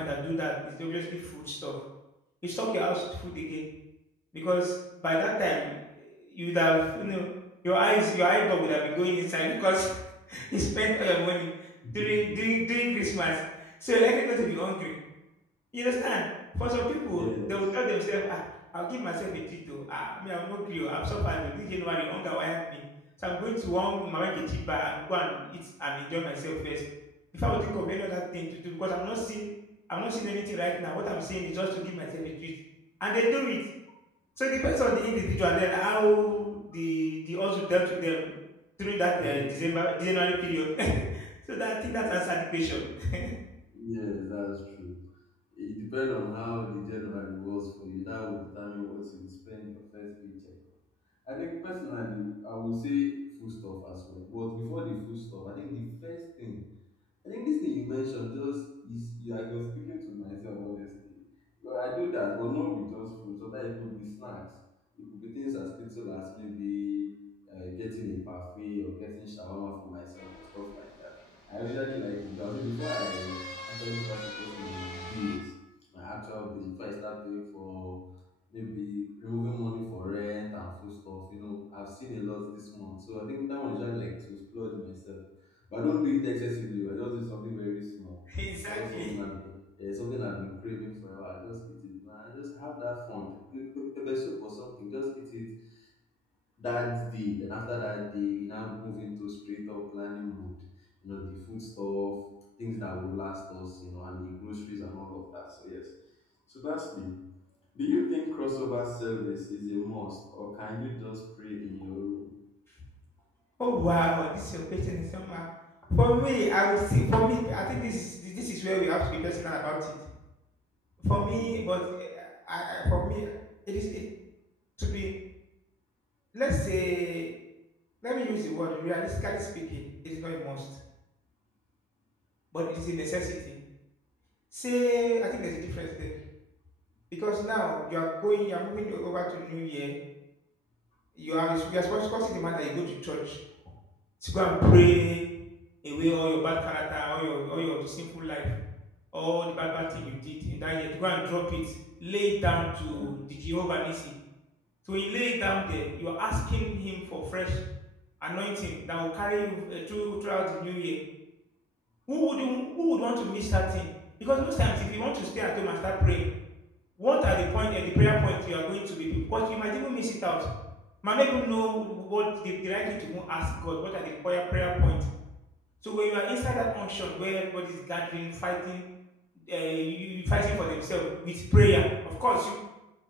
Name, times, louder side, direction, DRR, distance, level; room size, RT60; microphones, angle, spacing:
voice 1, 0.0-1.7 2.4-3.6 4.3-4.7 5.0-7.2 7.6-10.0 10.3-11.7 11.9-14.9 15.7-16.3 16.5-18.4 18.7-22.8 23.2-26.8 27.3-29.5 29.9-32.5 33.0-33.6 34.4-38.3 38.8-43.3 88.3-89.1 113.6-115.4 115.9-119.9 121.0-123.3 123.7-124.0 124.8-125.1 126.3-127.3 128.0-130.7 132.5-133.6 134.5-136.1 137.1-140.0 141.2-143.4 144.2-145.3 145.8-148.5 149.1-151.7 152.0-154.1 154.9-157.6 158.2-161.0 162.1-163.9 164.2-166.3 167.0-170.5 171.0-175.0 175.8-178.8 179.5-182.5, equal, 15° left, -5 dB, 1.1 m, -29 dB
voice 2, 11.8-12.4 17.1-17.6 39.2-39.5 43.7-44.9 45.6-50.5 51.3-56.6 57.2-61.2 61.6-64.4 65.0-67.1 67.5-71.1 71.4-73.3 73.7-75.5 75.9-78.0 78.5-85.2 85.7-88.2 88.7-95.9 96.6-100.5 101.0-102.2 102.6-105.9 106.5-107.1 107.7-112.3 121.3-121.6 149.9-150.1 152.9-153.2, left 3 dB, 40° left, -3 dB, 1.1 m, -36 dB
sound 1, 70.1-75.4, left 2 dB, 75° left, 1.4 m, -43 dB
4.1 x 4.0 x 2.5 m, 0.92 s
cardioid pair, 110°, 17 cm